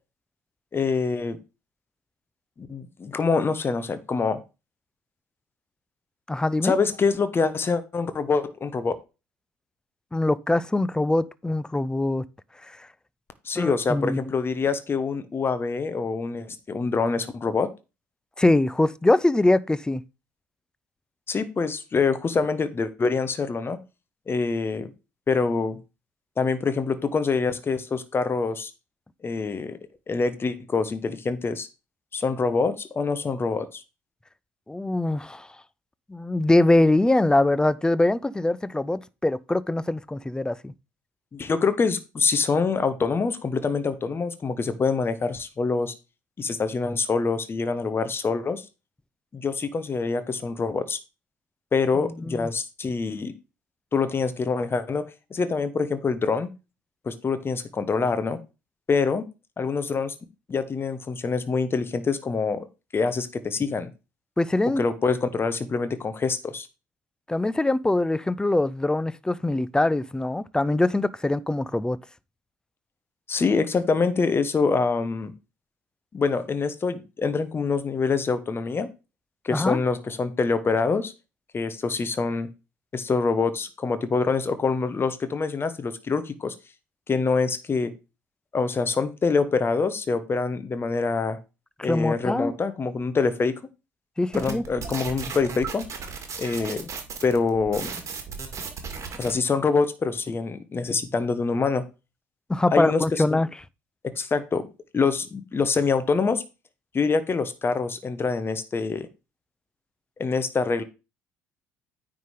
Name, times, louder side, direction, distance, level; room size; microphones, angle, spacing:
voice 1, 0.7-1.4 2.6-4.4 6.6-8.9 13.4-17.7 21.3-23.8 24.3-24.9 25.3-25.8 26.4-28.7 29.2-29.8 30.1-31.7 32.1-33.8 41.3-45.9 46.4-48.6 49.3-51.0 51.7-53.3 53.9-56.5 57.0-58.4 58.9-59.2 59.6-60.1 60.5-62.7 62.9-63.9 64.8-66.7 73.3-75.3 76.1-78.9 79.4-81.1 81.5-82.5 82.9-86.5 87.1-87.9 88.5-91.4 91.8-93.5 94.3-95.9 96.4-96.9 97.2-98.0 99.2-101.8 102.7-103.0 103.3-103.4 104.2-104.7 104.9-106.4 106.9-109.1 110.2-110.8, left 4 dB, 30° left, 1.2 m, -25 dB
voice 2, 6.3-6.7 10.1-12.2 12.7-12.8 13.6-14.2 18.4-20.0 34.7-35.5 36.1-40.7 52.2-52.5 64.4-64.8 67.3-72.0 79.5-79.8 91.8-92.5 94.2-94.6 102.5-103.5, left 2 dB, 10° left, 0.5 m, -23 dB
sound 1, 94.3-99.3, right 5 dB, 40° right, 2.2 m, -36 dB
9.3 x 3.9 x 5.0 m
hypercardioid pair, 60°, 8 cm